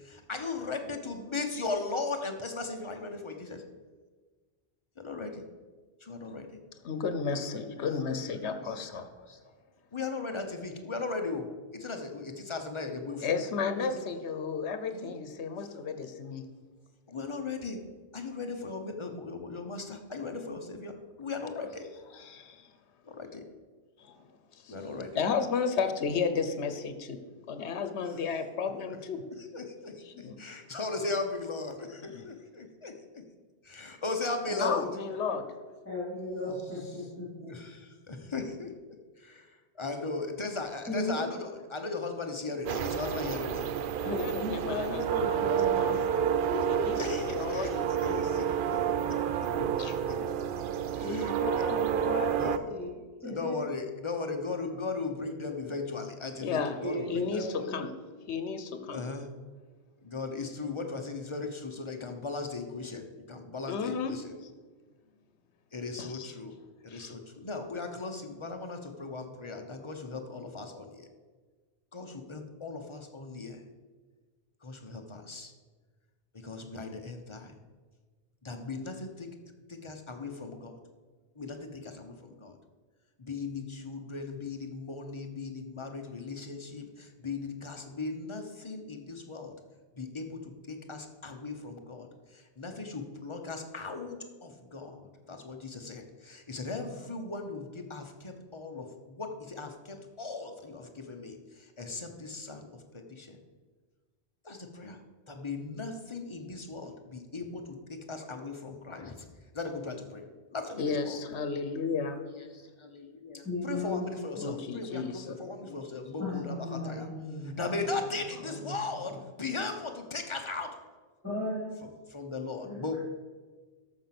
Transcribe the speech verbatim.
Are you ready to meet your Lord and personal Savior? Are you ready for Jesus? You're not ready. You are not ready. Good message. Good message, Apostle. We are not ready, Auntie. We are not ready. It is us. It's my message. Everything you say, most of it is me. We are not ready. Are you ready for your, uh, your master? Are you ready for your Savior? We are not ready. Not ready. We are not ready. The husbands have to hear this message too. Because the husbands, they are a problem too. So I want to say, help me, Lord. Oh, say, help me, Lord. Help me, Lord. I know. Tessa, Tessa, I know, I know your husband is hearing. Is your husband hearing? Don't worry, don't worry. God, God will bring them eventually. Yeah, he needs them. to come. He needs to come. Uh-huh. God is true. What you are saying is very true. So they can balance the equation. You can balance mm-hmm. the equation. It is so true. It is so true. Now we are closing, but I want us to pray one prayer that God should help all of us on here. God should help all of us on here. God should help us because we are in the end time. That may nothing take take us away from God. May nothing take us away from God. Be it in children, be it in money, be it in marriage, relationship, be it in caste, may nothing in this world be able to take us away from God. Nothing should plug us out of God. That's what Jesus said. He said, everyone who give, I've kept all of what is I've kept all that you have given me, except this son of perdition. That's the prayer. That may nothing in this world be able to take us away from Christ. Is that a good prayer to pray? Nothing yes, hallelujah. Yes. Pray for one minute for yourself. Pray for one minute for yourself. That may nothing in this world be able to take us out from, from the Lord.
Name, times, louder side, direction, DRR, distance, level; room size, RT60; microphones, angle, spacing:
voice 1, 0.0-3.7 5.0-5.4 6.0-6.5 7.5-7.9 8.3-9.4 9.9-13.3 13.8-13.9 14.9-15.1 17.1-17.8 18.1-21.9 23.0-23.5 24.7-25.2 28.9-29.0 29.5-33.3 33.6-34.9 38.1-38.7 39.2-43.7 47.0-48.8 49.1-49.5 50.1-50.2 51.0-51.6 52.4-52.8 53.2-57.4 58.9-59.3 60.0-64.3 65.7-66.6 66.8-71.1 71.9-73.6 74.6-75.5 76.3-77.5 78.4-79.3 79.7-80.8 81.3-82.6 83.2-89.5 89.9-103.4 104.4-105.0 105.3-109.2 109.5-111.2 112.3-117.1 117.4-120.8 122.1-123.0, left 3 dB, 30° left, 5 dB, 1.0 m, -38 dB
voice 2, 6.8-9.1 13.2-16.5 22.1-22.7 24.0-24.3 24.5-24.8 25.1-27.2 27.5-29.2 30.1-30.4 32.0-32.2 34.6-35.4 44.0-46.3 46.7-48.2 49.5-49.9 56.4-56.8 57.1-57.9 58.3-59.0 63.7-64.2 66.0-66.3 66.9-67.1 110.8-112.2 114.4-115.3, left 5 dB, 85° left, 9 dB, 1.1 m, -33 dB
voice 3, 34.5-34.9 35.9-36.6 37.4-37.5 40.9-41.3 44.0-46.0 46.3-47.4 48.0-48.4 51.0-52.9 53.2-53.7 56.8-57.8 113.4-114.1 116.2-118.0 118.4-118.7 121.2-121.7 122.6-123.0, left 2 dB, 10° left, -9 dB, 3.5 m, -36 dB
sound 1, 42.7-52.6, right 9 dB, 60° right, 0.6 m, -30 dB
13.5 x 5.9 x 6.0 m, 1.4 s
omnidirectional pair, 1.1 m